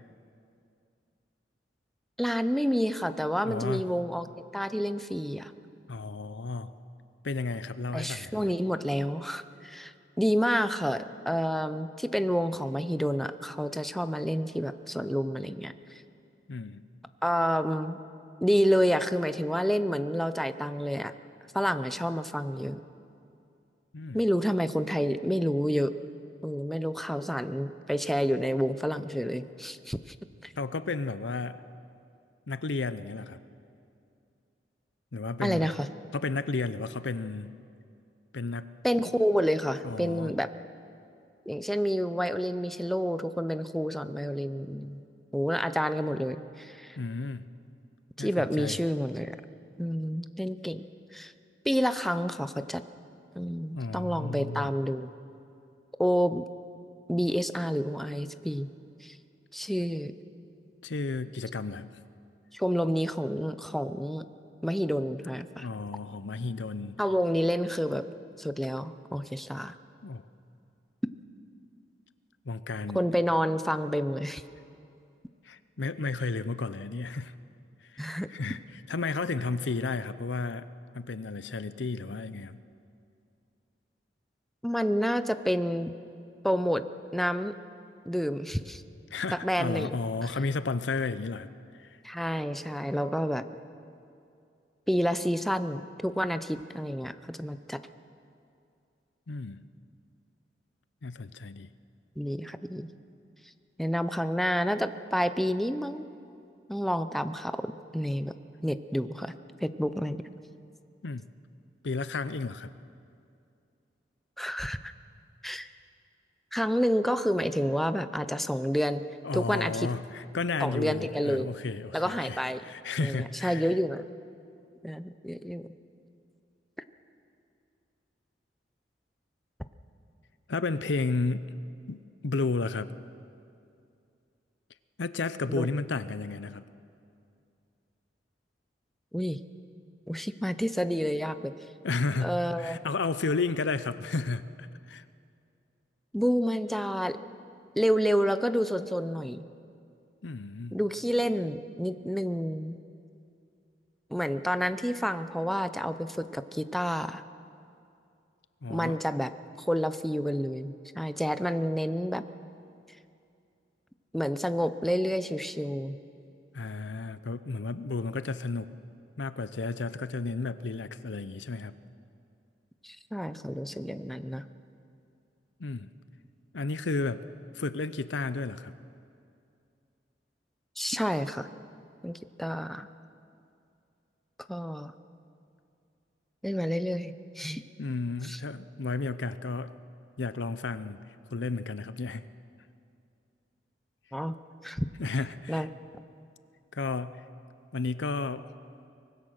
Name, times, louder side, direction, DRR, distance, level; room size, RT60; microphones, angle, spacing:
voice 1, 2.2-4.3 4.5-5.5 7.9-16.0 17.2-18.0 18.4-21.1 21.5-22.8 24.1-25.9 26.4-30.1 30.4-30.5 35.4-35.9 38.8-40.5 41.5-45.0 45.3-47.0 48.2-49.4 49.8-50.8 51.1-51.3 51.6-52.8 53.4-55.1 56.0-56.4 57.1-58.7 59.0-59.2 59.5-60.1 62.5-64.3 64.6-65.7 67.0-68.1 68.4-69.7 72.9-74.4 78.0-78.3 84.6-85.9 86.4-86.9 87.1-87.6 88.1-88.8 89.4-90.3 92.0-93.5 94.9-97.8 102.2-102.9 103.8-106.1 106.7-108.3 108.6-109.3 109.6-110.2 114.4-114.9 115.4-115.7 116.5-119.0 119.3-119.9 120.6-121.5 121.9-122.6 123.0-124.0 124.8-125.6 135.5-135.7 139.1-139.4 140.1-141.5 142.2-142.8 146.1-147.2 147.8-149.4 150.7-152.8 154.1-157.2 158.7-159.3 159.6-162.2 164.1-166.0 172.8-174.4 180.8-181.5 182.0-182.9 184.5-184.9 186.4-187.6 188.2-188.4 194.1-194.4 194.6-194.9 195.5-195.7, equal, ahead, 10 dB, 0.6 m, -29 dB
voice 2, 3.4-3.9 5.9-6.7 7.2-8.4 16.5-16.8 23.9-24.2 30.6-31.6 32.5-33.4 35.1-35.7 36.1-37.5 38.3-38.7 39.8-40.3 47.0-47.5 48.2-48.8 53.7-54.7 60.8-61.9 65.6-67.0 70.0-70.2 72.4-73.0 75.5-77.3 77.9-78.6 78.9-80.6 80.9-82.6 89.1-91.5 91.8-91.9 99.3-99.7 101.0-101.7 111.0-111.3 111.8-112.7 119.2-123.6 130.5-131.5 131.9-133.0 135.0-136.6 141.8-142.3 142.6-145.0 150.2-150.8 158.6-159.0 166.5-168.7 169.2-171.7 175.6-175.9 176.5-177.3 177.5-178.7 187.8-189.7 190.2-191.0 191.3-192.2 195.0-195.6 196.7-197.2 197.7-198.4, left 3 dB, 90° left, 14 dB, 0.7 m, -33 dB
24.0 x 20.5 x 6.5 m, 2.5 s
head